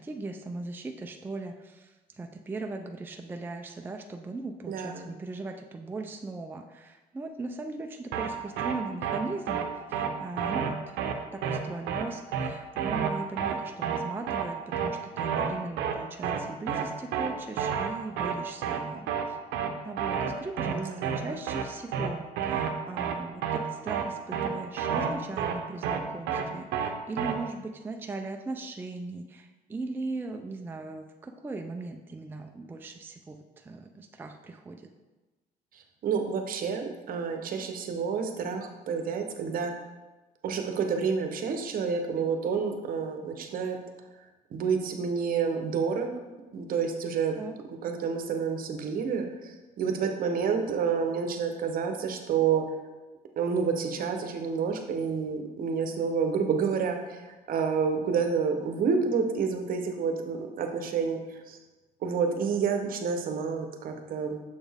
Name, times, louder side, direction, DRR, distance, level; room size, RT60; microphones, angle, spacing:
voice 1, 0.0-19.4 19.8-34.9 47.4-47.5, right 3 dB, 10° right, 4 dB, 0.4 m, -39 dB
voice 2, 4.7-5.1 20.7-21.4 35.7-39.7 40.4-43.8 44.5-46.1 46.5-47.4 47.8-52.6 53.4-61.6 62.0-64.4, right 6 dB, 55° right, 5 dB, 0.8 m, -29 dB
Cinnamon Rhythm Synth Chops, 8.1-8.3 8.6-8.7 9.0-9.2 9.5-9.6 9.9-10.1 10.4-10.7 11.0-11.1 11.4-11.6 11.9-12.0 12.3-12.5 12.8-13.1 13.4-13.5 13.8-14.0 14.3-14.4 14.7-14.9 15.2-15.5 15.8-15.9 16.2-16.4 16.7-16.8 17.1-17.3 17.6-17.9 18.2-18.3 18.6-18.8 19.1-19.2 19.5-19.7 20.0-20.3 20.6-20.7 21.0-21.2 21.5-21.6 21.9-22.1 22.4-22.7 23.0-23.1 23.4-23.6 23.9-24.0 24.3-24.5 24.8-25.1 25.4-25.5 25.8-26.0 26.3-26.4 26.7-26.9 27.2-27.3, right 8 dB, 90° right, 0.6 m, -29 dB
6.9 x 4.3 x 3.4 m, 1.2 s
cardioid pair, 110°, 17 cm